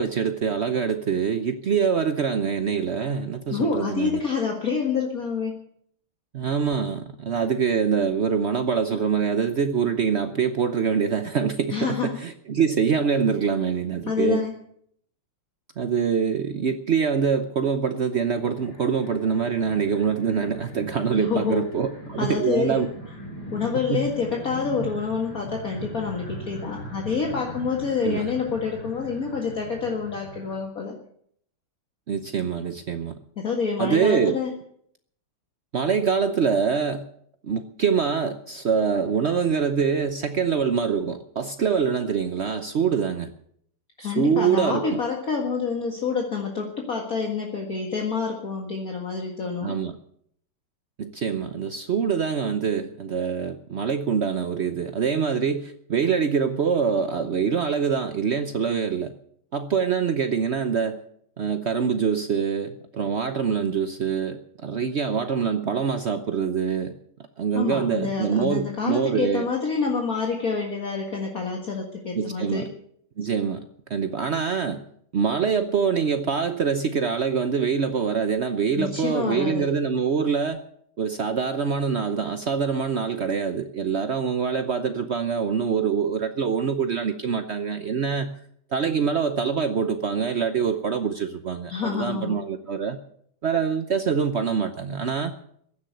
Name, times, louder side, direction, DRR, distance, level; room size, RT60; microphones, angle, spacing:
voice 1, 0.0-4.2 6.3-14.5 15.8-22.9 23.9-24.1 28.0-28.3 32.1-33.1 33.8-34.4 35.7-37.0 37.4-43.3 44.0-45.0 49.6-49.9 51.0-59.1 59.5-61.0 61.4-66.9 67.4-69.5 72.1-72.7 73.2-73.6 73.9-74.8 75.1-80.6 81.0-88.4 88.7-93.0 93.4-95.3, right 6 dB, 75° right, 9 dB, 0.6 m, -25 dB
voice 2, 3.5-5.6 11.7-12.2 14.0-14.5 21.2-21.6 22.2-22.8 23.5-31.0 33.4-34.5 44.0-49.8 67.5-72.7 78.8-79.7 91.7-92.4, left 5 dB, 40° left, 1 dB, 2.1 m, -27 dB
sound 1, 18.1-30.5, equal, 80° left, 6.3 m, -40 dB
15.5 x 11.0 x 8.0 m, 0.65 s
omnidirectional pair, 2.4 m